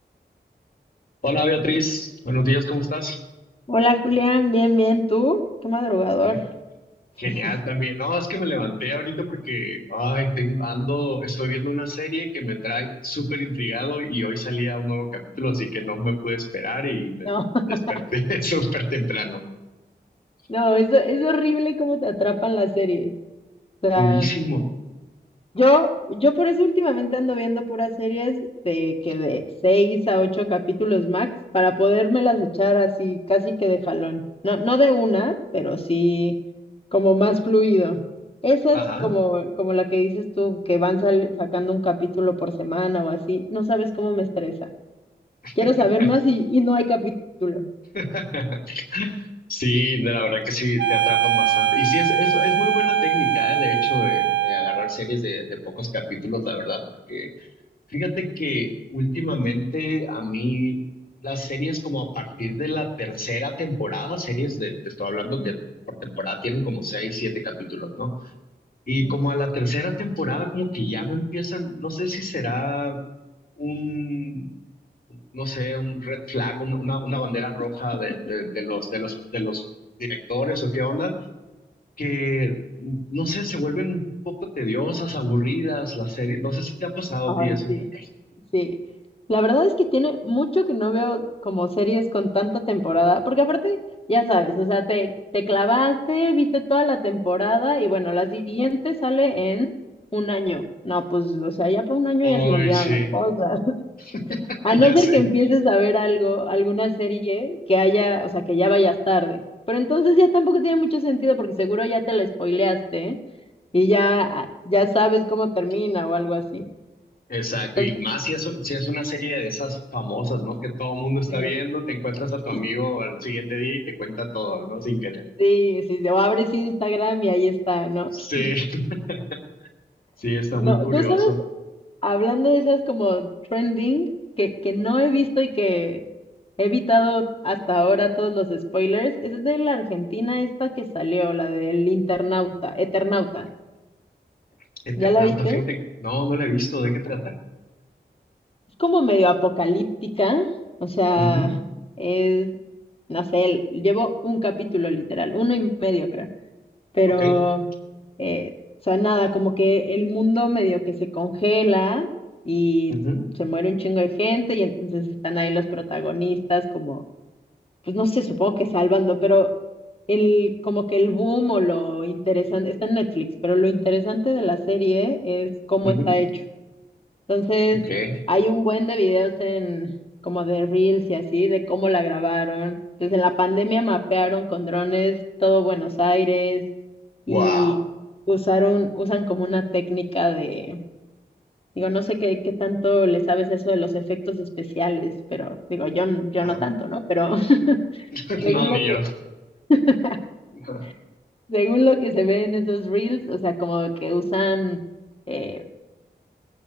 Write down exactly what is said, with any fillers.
Hola Beatriz, buenos días, ¿cómo estás? Hola Julián, bien, bien, ¿tú? Qué madrugador. Genial también. No, es que me levanté ahorita porque ay, te- ando, estoy viendo una serie que me trae súper intrigado y hoy salía un nuevo capítulo, así que no me pude esperar y me No, desperté súper temprano. no, es, es horrible cómo te atrapan las series. O sea, Buenísimo. yo, yo por eso últimamente ando viendo puras series de que de seis a ocho capítulos max para podérmelas echar así, casi que de jalón. No, no de una, pero sí como más fluido. Esas Ajá. como, como la que dices tú, que van sal- sacando un capítulo por semana o así, no sabes cómo me estresa. Quiero saber más y, y no hay capítulo. Sí, la verdad que sí, te atrapan bastante. Y sí, es, es, es muy buena técnica, ¿eh? De hecho, de, de agarrar series de, de pocos capítulos, la verdad, porque fíjate que últimamente a mí las series como a partir de la tercera temporada, series de, te estoy hablando que por temporada tienen como seis, siete capítulos, ¿no? Y como a la tercera temporada como que ya me empiezan, no sé si será un, no sé, un red flag, un- una, una bandera roja de, de- de los, de los, de los directores o qué onda, que, no sé, se vuelven un poco tediosas, aburridas las series. No sé si te ha pasado a ti Ay, eso. sí, sí. La verdad es que tiene mucho que no veo como series con tanta temporada, porque aparte, ya sabes, o sea, te, te clavaste, viste toda la temporada y bueno, la siguiente sale en un año. No, pues, o sea, ya por un año ya se me Ay, olvidaron las sí, cosas. A no ya ser que sé. empieces a ver algo, alguna serie que haya, o sea, que ya vayas tarde. Pero entonces ya tampoco tiene mucho sentido porque seguro ya te la spoileaste y ya, ya sabes cómo termina o algo así. Exacto, y más si es, si es una serie de esas famosas, ¿no? Que todo el mundo está viendo, te encuentras a tu amigo al siguiente día y te cuenta todo, ¿no? Sin querer. Sí, sí, o abres Instagram y ahí está, ¿no? Sí, sí, está muy No, tú sabes, curioso. hablando de esas como trending, que, que no he visto y que he evitado hasta ahora todos los spoilers, es de la Argentina esta que salió, la del internauta, Eternauta. ¿Ya la Eternauta, viste? fíjate, no, no la he visto, ¿de qué trata? Es como medio apocalíptica, o Ujú. sea, es, no sé, llevo un capítulo literal, uno y medio creo, Ok, pero, eh, o sea, nada, como que el mundo medio que se congela y ujú. se muere un chingo de gente y entonces están ahí los protagonistas como, pues no sé, supongo que salvando, pero el, como que el boom o lo interesante, está en Netflix, pero lo interesante de la serie es cómo está Ujú. hecho. Ok, Entonces, hay un buen de videos en como de Reels y así, de cómo la grabaron. Entonces, en la pandemia mapearon con drones todo Buenos Aires wow. y usaron, usan como una técnica de, digo, no sé qué, qué tanto le sabes eso de los efectos especiales, pero digo, yo, yo no Ajá. tanto, ¿no? Pero según No, lo ni yo. que, según lo que se ve en esos Reels, o sea, como que usan... eh,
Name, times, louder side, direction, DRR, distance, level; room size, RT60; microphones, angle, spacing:
voice 1, 1.2-3.2 7.2-17.3 17.7-19.4 24.0-24.7 38.7-39.1 45.4-45.5 46.0-46.1 47.9-56.8 57.1-57.3 57.9-60.8 61.2-65.5 65.9-68.3 68.9-73.0 73.6-74.5 75.1-79.6 80.0-81.1 82.0-88.1 102.2-103.1 104.1-105.2 117.3-125.2 128.1-129.2 130.2-131.3 144.9-147.3 151.2-151.6 157.2-157.4 162.9-163.3 175.8-176.2 177.8-178.2 187.3-187.7 196.4-196.6 198.1-199.1 200.5-200.8, left 1 dB, 55° left, 2 dB, 2.6 m, -26 dB
voice 2, 3.7-6.5 17.2-17.6 20.5-23.1 23.8-24.3 25.5-31.3 31.5-36.4 36.9-38.0 38.4-44.7 45.6-47.1 47.4-47.7 87.3-87.9 88.5-88.8 89.3-93.8 94.1-99.7 100.1-103.7 104.6-109.4 109.7-113.2 113.7-116.6 117.8-117.9 121.3-121.5 125.4-128.1 128.4-128.5 130.5-131.3 132.0-134.1 134.4-136.1 136.6-143.5 145.0-145.6 148.8-150.5 150.8-151.6 152.0-152.6 153.1-156.3 156.9-157.7 158.2-158.5 158.9-162.1 162.5-163.0 163.4-167.0 167.9-169.5 170.1-176.3 177.3-177.8 178.3-179.9 180.2-186.6 187.3-187.8 188.3-190.8 191.8-198.1 198.4-199.0 199.7-200.2 201.5-204.8 205.3-205.7, left 1 dB, 30° left, 5 dB, 1.9 m, -21 dB
sound 1, 50.8-55.0, right 11 dB, 85° right, 0.8 m, -21 dB
19.5 x 8.7 x 7.2 m, 1.2 s
wide cardioid pair, 65°, 18 cm